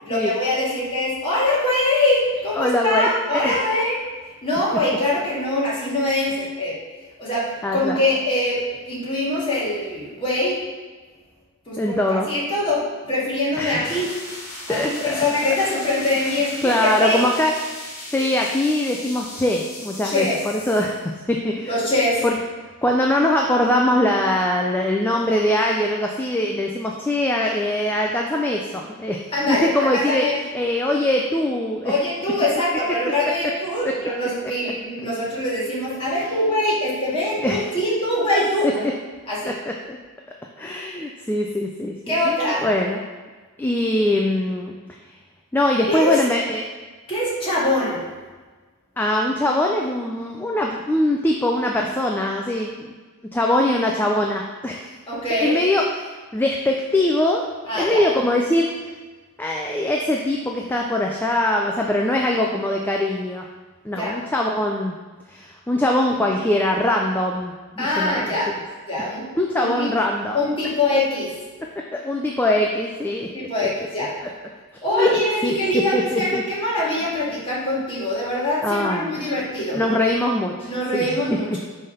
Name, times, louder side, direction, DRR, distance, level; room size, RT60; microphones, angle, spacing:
voice 1, 0.0-4.0 4.4-6.8 7.2-7.5 7.7-10.6 11.7-14.1 14.7-17.2 20.0-20.4 21.7-22.2 29.3-30.4 31.8-38.8 39.3-39.5 42.1-42.7 45.9-46.2 47.1-48.0 55.1-55.6 57.7-58.0 63.9-64.1 67.8-68.5 68.9-69.2 69.6-69.9 70.3-71.3 73.3-74.1 74.8-79.8 80.7-81.5, left 1 dB, 25° left, -8 dB, 1.9 m, -23 dB
voice 2, 2.6-3.6 7.6-8.0 11.8-12.3 13.6-14.0 14.7-15.2 15.6-15.7 16.6-17.5 18.1-21.7 22.2-22.4 22.8-30.3 30.5-31.9 35.0-35.1 37.4-37.6 39.7-40.0 40.6-43.0 43.6-44.7 45.5-46.6 49.0-52.7 53.3-54.9 55.4-55.8 56.3-57.4 57.7-58.7 59.4-63.4 63.8-64.9 65.3-68.3 69.4-70.4 71.8-73.7 74.9-76.4 78.6-79.2 79.7-81.2, left 1 dB, 10° left, 0 dB, 0.3 m, -22 dB
sound 1, 13.8-21.0, left 1 dB, 75° left, 1.5 m, -37 dB
5.4 x 3.4 x 5.6 m, 1.3 s
head